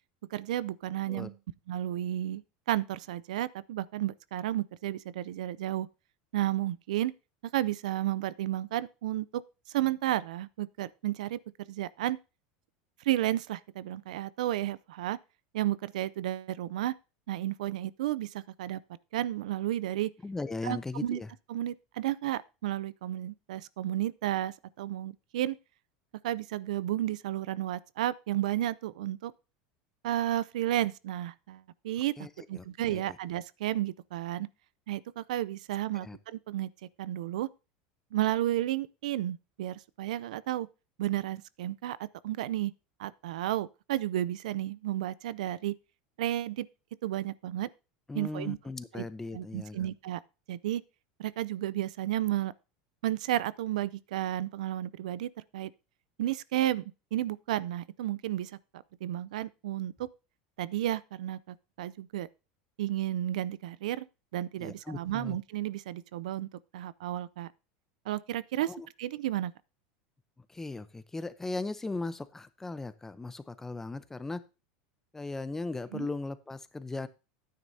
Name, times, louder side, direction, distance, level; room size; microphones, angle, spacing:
voice 1, 0.3-1.3 1.7-2.4 2.7-5.9 6.3-7.1 7.4-9.4 9.7-11.4 11.7-12.2 13.0-15.2 15.5-16.9 17.3-18.8 19.1-20.1 20.6-21.2 21.5-25.6 26.2-29.3 30.0-32.1 32.5-34.5 34.9-36.7 37.0-37.5 38.1-40.7 41.0-42.7 43.0-45.7 46.2-46.7 47.0-47.7 48.1-48.6 48.9-49.0 49.3-50.2 50.5-50.8 51.2-52.5 53.0-55.7 56.2-58.5 59.0-60.1 60.6-62.3 62.8-64.0 64.3-66.5 66.7-67.5 68.1-68.7 69.0-69.5 75.9-76.1, right 13 dB, 90° right, 0.4 m, -32 dB
voice 2, 20.2-21.3 32.2-33.2 35.9-36.2 48.1-49.8 64.6-65.4 68.7-68.9 70.4-74.4 75.1-77.1, left 3 dB, 10° left, 0.6 m, -38 dB
10.5 x 9.4 x 2.7 m
supercardioid pair, 130°, 4 cm